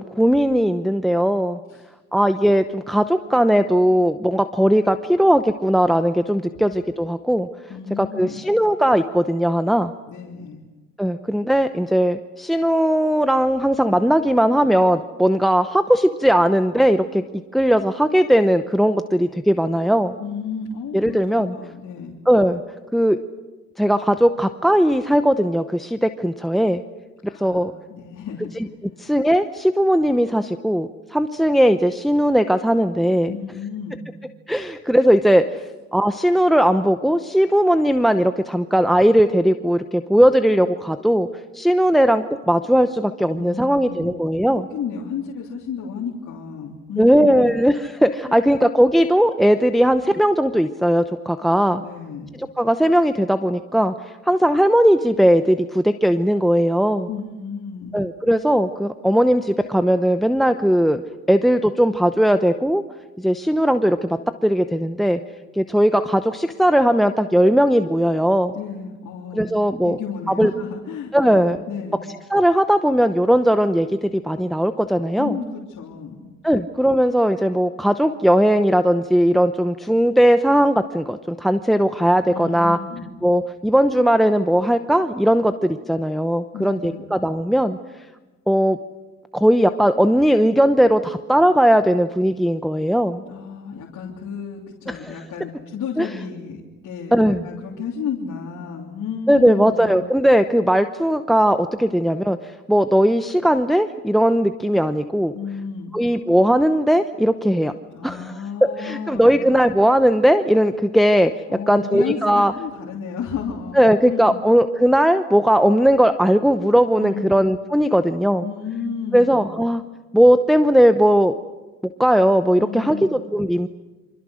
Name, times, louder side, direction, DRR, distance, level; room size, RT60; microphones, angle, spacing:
voice 1, 0.0-1.6 2.1-7.5 8.0-9.9 11.0-17.2 17.5-20.1 20.9-21.5 22.3-22.6 22.9-23.2 23.8-26.8 27.2-27.7 28.6-28.7 29.0-33.3 34.5-35.6 35.9-41.3 41.5-44.7 47.0-51.8 52.6-57.1 57.9-61.0 61.3-62.8 63.2-64.2 64.4-65.2 65.5-68.5 69.3-70.0 70.3-70.5 71.1-71.6 72.3-75.4 76.4-82.8 83.2-87.8 88.5-88.8 89.3-93.2 94.9-95.2 96.0-96.1 97.1-97.5 99.3-105.3 105.9-107.7 108.0-108.3 108.6-111.3 111.7-112.5 113.7-118.5 119.1-119.8 120.1-121.3 122.0-123.7, equal, ahead, 10 dB, 0.8 m, -18 dB
voice 2, 7.7-8.4 10.1-10.6 20.2-22.2 27.3-28.5 33.3-34.0 43.3-44.2 44.5-47.6 48.3-48.4 51.7-52.4 57.1-58.0 68.5-69.5 69.8-72.0 75.2-76.3 82.3-83.1 86.5-87.1 93.2-99.9 105.3-105.9 107.9-109.4 111.5-114.5 117.0-117.4 118.4-119.6 122.6-123.2, left 6 dB, 70° left, -3 dB, 3.3 m, -32 dB
28.0 x 25.5 x 6.4 m, 1.2 s
cardioid pair, 90°, 30 cm